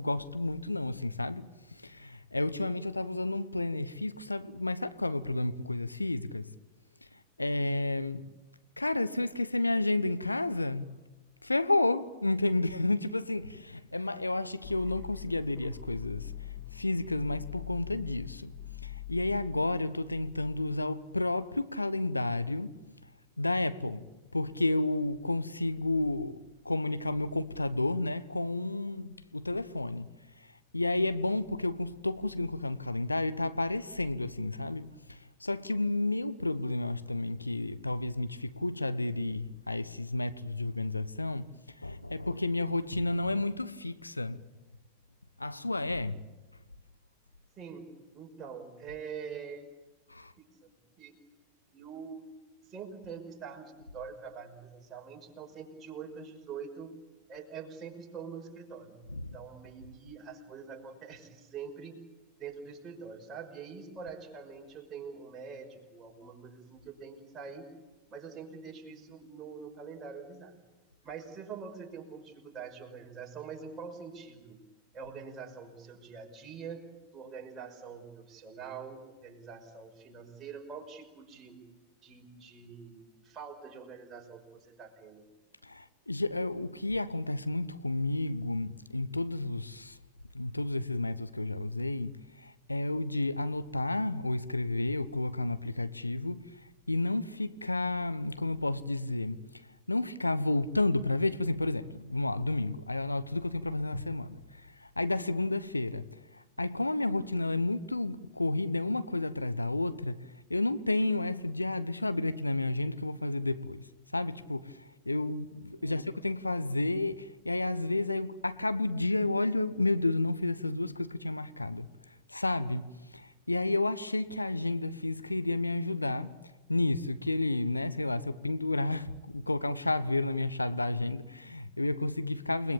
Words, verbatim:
gosto muito não, assim, sabe? É, ultimamente eu tava usando um planner físico, sabe? Mas sabe qual é o meu problema com coisas físicas? É... Cara, se eu esquecer minha agenda em casa, ferrou, entendeu? Tipo assim, é, eu acho que eu não consegui aderir às coisas físicas, mas por conta disso. E aí agora eu tô tentando usar o próprio calendário da Apple, porque eu consigo comunicar o meu computador, né, com um, o telefone. E aí é bom porque eu tô conseguindo colocar no calendário e tá aparecendo assim, sabe? Só que o meu problema, eu acho também, que talvez me dificulte aderir a esses métodos de organização, é porque minha rotina não é muito fixa. A sua é? Sim, então, é fixa, porque eu sempre tento estar no escritório, trabalho presencialmente, então sempre de oito às dezoito, é, eu sempre estou no escritório. Então, meio que as coisas acontecem sempre dentro do escritório, sabe? E aí, esporadicamente, eu tenho um médico, alguma coisa assim que eu tenho que sair, mas eu sempre deixo isso no, no calendário avisado. Mas você falou que você tem um pouco de dificuldade de organização, mas em qual sentido? É a organização do seu dia a dia, organização profissional, organização financeira? Qual tipo de, de, de falta de organização que você está tendo? O que acontece muito comigo em todos, os, em todos esses métodos que eu já usei é o de anotar ou escrever ou colocar no aplicativo e não ficar, como eu posso dizer, não ficar voltando para ver, tipo assim, por exemplo, vamos lá, domingo, aí eu anoto tudo que eu tenho para fazer na semana. Aí da segunda-feira, aí como a minha rotina é muito corrida, é uma coisa atrás da outra, eu não tenho essa de, ah, deixa eu abrir aqui na minha agenda que eu vou fazer depois, sabe? Tipo, eu já sei o que eu tenho que fazer, e aí às vezes aí, acaba o dia, eu olho, meu Deus, eu não fiz essas duas coisas que eu tinha marcado, sabe? E aí eu achei que a agenda física iria me ajudar nisso, que ele, né, sei lá, se eu pendurar, colocar um chaveiro na minha chave da agenda, eu ia conseguir ficar vendo.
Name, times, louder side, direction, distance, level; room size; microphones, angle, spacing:
voice 1, 0.0-6.4 7.4-8.3 8.8-10.9 11.4-16.3 16.7-18.5 18.8-22.8 23.4-24.0 24.3-26.4 26.6-30.1 30.7-41.4 41.8-44.4 45.4-46.2 50.1-50.3 59.1-59.3 85.6-90.0 90.3-96.6 96.9-99.6 99.9-104.4 105.0-106.1 106.6-113.8 114.1-121.9 122.3-122.8 123.1-126.4 126.7-132.7, left 2 dB, 85° left, 1.0 m, -31 dB
sound 1, 14.6-20.6, left 12 dB, 35° left, 2.8 m, -44 dB
voice 2, 47.6-47.9 48.1-49.6 50.4-50.7 51.0-51.1 51.7-52.3 52.7-57.0 57.3-62.0 62.4-67.7 68.1-70.5 71.0-74.6 74.9-76.9 77.1-81.6 82.0-85.2 115.8-116.0, right 6 dB, 25° right, 5.8 m, -44 dB
29.0 x 20.5 x 8.7 m
figure-of-eight pair, 90°, 0 cm